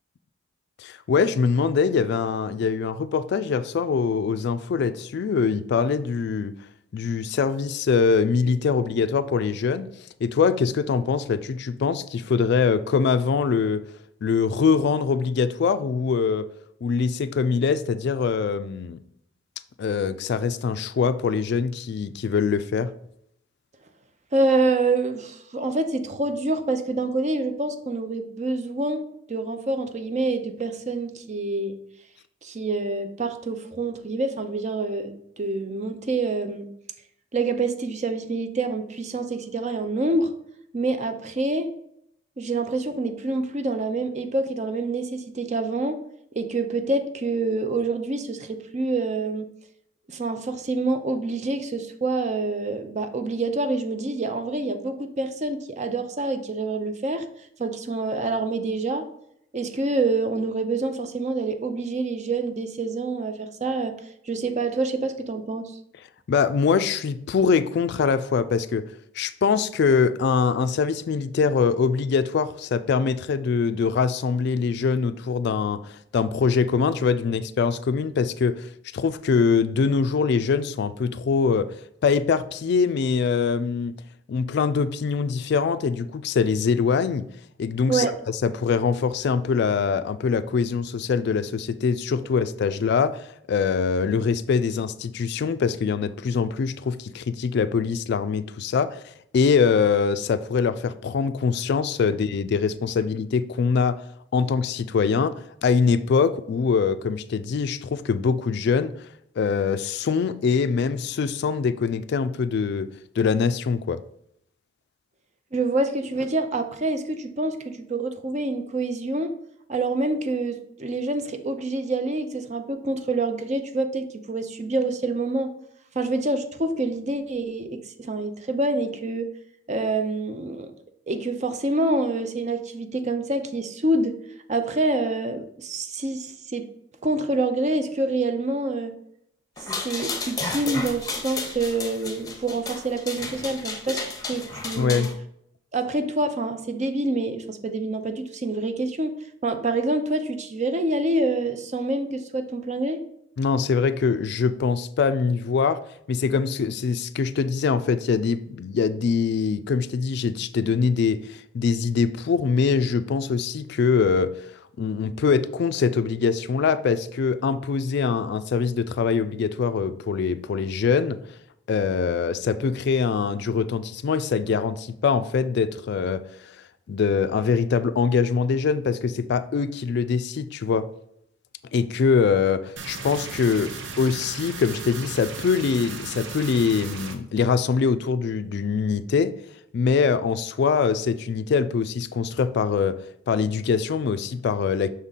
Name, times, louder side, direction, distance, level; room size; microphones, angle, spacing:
voice 1, 0.8-6.6 6.9-13.8 14.2-16.5 16.8-19.0 19.8-22.9 66.3-68.8 69.2-81.7 82.0-83.9 84.3-87.3 87.6-104.0 104.3-108.9 109.4-114.0 144.8-145.1 153.4-155.8 156.1-164.5 164.8-171.2 171.7-176.6 176.9-180.9 181.7-189.4 189.7-194.9, left 5 dB, 55° left, 0.3 m, -23 dB
voice 2, 24.3-31.8 32.4-36.7 37.3-40.3 40.7-41.7 42.4-46.0 46.3-49.5 50.1-57.3 57.6-59.0 59.5-63.9 64.3-65.7 87.9-88.1 115.5-119.3 119.7-125.5 125.9-129.3 129.7-130.7 131.1-134.2 134.5-136.7 137.0-138.9 139.8-144.0 144.3-145.1 145.7-153.0, right 2 dB, 35° right, 0.6 m, -26 dB
sound 1, 139.6-145.1, left 3 dB, 20° left, 0.8 m, -32 dB
sound 2, 182.8-187.2, right 5 dB, 65° right, 0.8 m, -36 dB
6.3 x 3.7 x 4.0 m
head